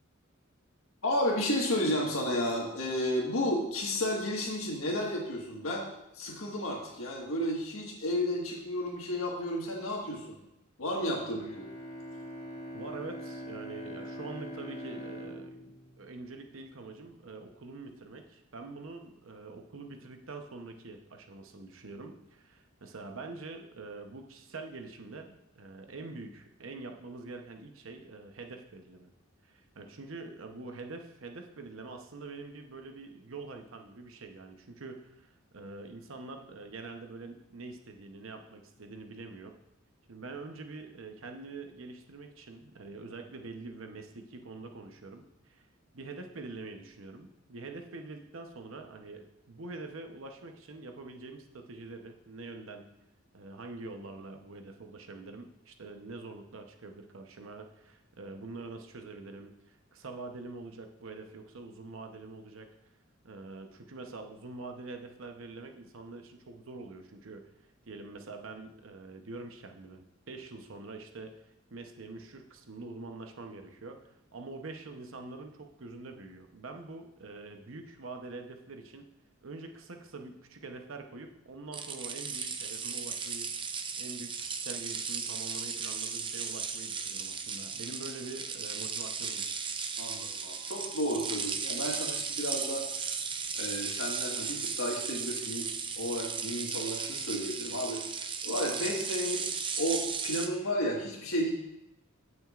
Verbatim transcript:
Abi bir şey söyleyeceğim sana ya. Ee, bu kişisel gelişim için neler yapıyorsun? Ben sıkıldım artık yani. Böyle hiç evden çıkmıyorum, bir şey yapmıyorum. Sen ne yapıyorsun? Var mı yaptığın? Var, evet. Yani ya şu anlık tabii ki e, öncelikle ilk amacım e, okulumu bitirmek. Ben bunun e, okulu bitirdikten sonraki aşamasını düşünüyorum. Mesela bence e, bu kişisel gelişimde e, en büyük, en yapmamız gereken ilk şey e, hedef belirleme. Yani çünkü e, bu hedef hedef belirleme aslında benim bir böyle bir yol haritam gibi bir şey yani. Çünkü e, insanlar e, genelde böyle ne istediğini, ne yapmak istediğini bilemiyor. Şimdi ben önce bir e, kendimi geliştirmek için yani özellikle belli ve mesleki konuda konuşuyorum. Bir hedef belirlemeyi düşünüyorum. Bir hedef belirledikten sonra hani bu hedefe ulaşmak için yapabileceğim stratejileri ne yönden, e, hangi yollarla bu hedefe ulaşabilirim? İşte ne zorluklar çıkabilir karşıma? E, bunları nasıl çözebilirim? Kısa vadeli mi olacak bu hedef yoksa uzun vadeli mi olacak? E, çünkü mesela uzun vadeli hedefler belirlemek insanlar için çok zor oluyor. Çünkü diyelim mesela ben e, diyorum ki kendime beş yıl sonra işte mesleğimin şu kısmında uzmanlaşmam gerekiyor. Ama o beş yıl insanların çok gözünde büyüyor. Ben bu e, büyük vadeli hedefler için önce kısa kısa bir küçük hedefler koyup ondan sonra o en büyük hedefime ulaşmayı, en büyük kişisel gelişimini tamamlamayı planladığım şeye ulaşmayı düşünüyorum aslında. Benim böyle bir e, motivasyonum var. Anladım abi. Çok doğru söylüyorsun. Yani ben sana şimdi biraz da e, senden hani bir tık daha hissedebilirsin olarak diyeyim sana şunu söyleyebilirim abi. Var ya beş senelik o planın var ya hiçbir şey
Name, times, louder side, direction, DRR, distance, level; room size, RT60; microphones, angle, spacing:
voice 1, 1.0-5.9 6.1-10.4 10.8-11.6 90.0-93.2 93.5-95.7 96.0-98.0 98.4-101.5, equal, 90° left, -2 dB, 1.7 m, -32 dB
Bowed string instrument, 11.4-16.9, equal, 35° left, 1.2 m, -43 dB
voice 2, 12.7-29.1 29.4-39.6 40.1-45.7 45.9-52.9 53.3-62.7 63.2-67.5 67.8-71.4 71.7-79.1 79.4-83.5 84.0-89.5, right 3 dB, 70° right, 5 dB, 0.9 m, -45 dB
sound 1, 81.7-100.5, right 6 dB, 25° right, 0.6 m, -36 dB
16.0 x 6.3 x 2.5 m, 0.86 s
head